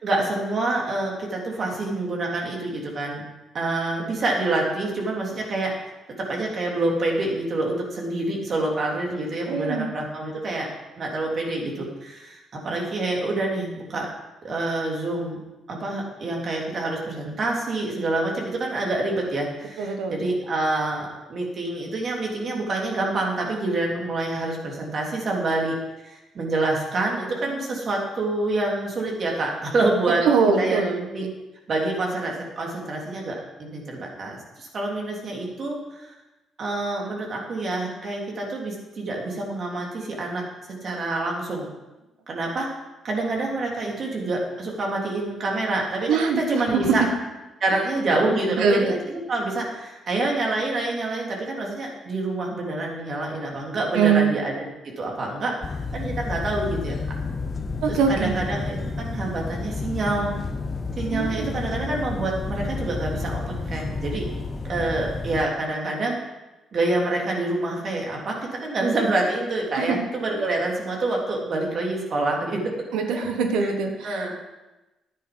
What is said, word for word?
Nggak semua, eee, kita tuh fasih menggunakan itu gitu kan, eee, bisa dilatih cuman maksudnya kayak tetep aja kayak belum pede gitu loh untuk sendiri solo karir gitu ya menggunakan Mmm. platform itu kayak nggak terlalu pede gitu. Apalagi kayak udah nih buka, eee, Zoom apa yang kayak kita harus presentasi segala macam itu kan agak ribet ya. Betul betul. Jadi, eee, meeting itunya meeting-nya bukanya gampang tapi giliran mulai harus presentasi sembari menjelaskan itu kan sesuatu yang sulit ya Kak kalau buat Betul kita yang betul. mi bagi konsentrasi konsentrasinya agak ini terbatas. Terus kalau minusnya itu, eee, menurut aku ya kayak kita tuh bis tidak bisa mengamati si anak secara langsung. Kenapa? Kadang-kadang mereka itu juga suka matiin kamera tapi kan Nah kita cuman bisa jaraknya jauh gitu kan betul jadi kan betul. kita cuma bisa, "Ayo nyalain ayo nyalain," tapi kan maksudnya di rumah beneran nyalain apa enggak, beneran Mmm. dia ada di situ apa enggak, kan kita nggak tahu gitu ya Kak. Terus Oke oke. kadang-kadang itu kan hambatannya sinyal, sinyalnya itu kadang-kadang kan membuat mereka juga nggak bisa open cam jadi, eee, ya kadang-kadang gaya mereka di rumah kayak apa kita kan nggak bisa merhatiin tuh Kak ya, itu baru kelihatan semua tuh waktu balik lagi sekolah gitu. Betul betul betul. Heeh.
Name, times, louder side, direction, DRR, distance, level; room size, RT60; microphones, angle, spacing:
voice 1, 0.0-3.2 3.5-5.7 6.2-10.7 11.0-14.1 14.4-15.4 15.7-25.7 26.0-30.2 30.6-30.8 31.1-31.3 31.7-36.1 36.6-40.4 40.8-41.7 42.3-42.7 43.0-47.0 47.6-54.5 55.0-55.5 55.9-57.0 57.9-60.3 61.0-64.3 64.6-66.2 66.7-72.7 73.1-73.2 73.6-73.7 74.0-74.3, right 2 dB, 50° right, -1 dB, 3.3 m, -27 dB
voice 2, 9.5-9.9 19.8-20.2 27.5-27.6 30.2-31.3 46.1-47.0 48.6-49.0 53.9-54.3 57.8-58.4 61.1-62.0 69.7-70.1 72.9-74.4, right 5 dB, 90° right, 5 dB, 1.4 m, -23 dB
sound 1, 55.6-65.5, left 4 dB, 30° left, 1.0 m, -31 dB
10.5 x 10.0 x 5.3 m, 1.0 s
cardioid pair, 90°, 0 cm